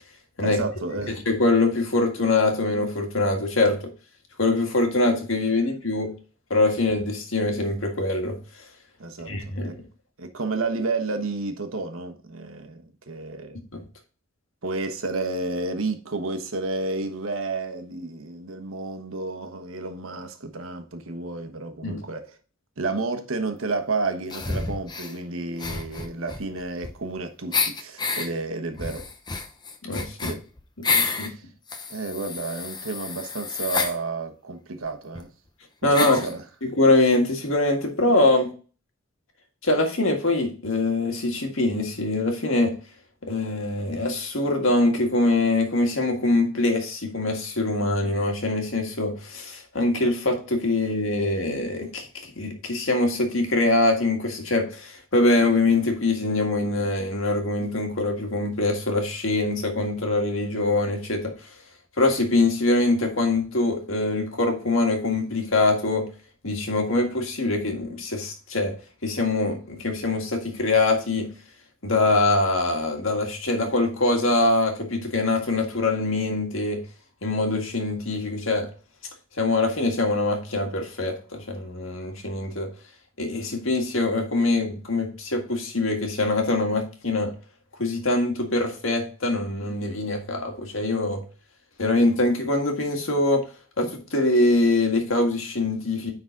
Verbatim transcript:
Non è Esatto, che e c'è quello più fortunato, meno fortunato. Certo, c'è quello più fortunato che vive di più, però alla fine il destino è sempre quello. esatto. È, è come la livella di Totò, no? Eh, che Esatto. può essere ricco, può essere il re di- del mondo, Elon Musk, Trump, chi vuoi, però Mh. comunque la morte non te la paghi, non te la compri, quindi la fine è comune a tutti ed è, ed è vero. Eh sì. Sì, sì, sì. Eh, guarda, è un tema abbastanza complicato, eh? No, no, Abbastanza... sicuramente, sicuramente, però cioè alla fine poi eh, se ci pensi, alla fine eh, è assurdo anche come, come siamo complessi come esseri umani, no? Cioè nel senso anche il fatto che, che- che- che siamo stati creati in questo, cioè vabbè ovviamente qui se andiamo in, in un argomento ancora più complesso, la scienza contro la religione, eccetera. Però se pensi veramente a quanto eh, il corpo umano è complicato, dici, ma com'è possibile che, sia, cioè, che siamo, che siamo stati creati da, dalla- cioè, da qualcosa, capito, che è nato naturalmente, in modo scientifico, cioè, siamo, alla fine siamo una macchina perfetta, cioè, non, non c'è niente da... E, e se pensi a come, come sia possibile che sia nata una macchina così tanto perfetta, non, non ne vieni a capo, cioè, io veramente anche quando penso a tutte le, le cause scientifiche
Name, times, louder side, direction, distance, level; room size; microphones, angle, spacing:
voice 1, 0.4-1.2 9.0-9.3 9.6-9.8 10.2-13.6 14.6-22.3 22.8-29.1 30.3-30.4 31.1-31.4 31.9-35.3 35.8-36.4, right 3 dB, 85° right, 1.2 m, -31 dB
voice 2, 1.3-3.8 4.4-6.1 6.5-8.4 9.3-9.8 13.7-13.8 21.8-22.0 29.8-30.4 30.8-31.3 35.8-36.3 36.6-38.5 39.6-42.7 43.2-61.3 62.0-66.1 66.4-68.7 69.0-71.3 71.8-76.8 77.2-78.7 79.4-82.7 83.2-87.3 87.8-91.2 91.8-93.4 93.8-96.1, left 2 dB, 75° left, 1.8 m, -23 dB
sound 1, 24.3-25.1 25.6-27.2 27.5-28.3 28.8-31.3 31.7-33.9 34.8-34.9 35.1-35.2 35.9-36.3, left 4 dB, 20° left, 0.7 m, -29 dB
9.6 x 4.0 x 3.8 m
head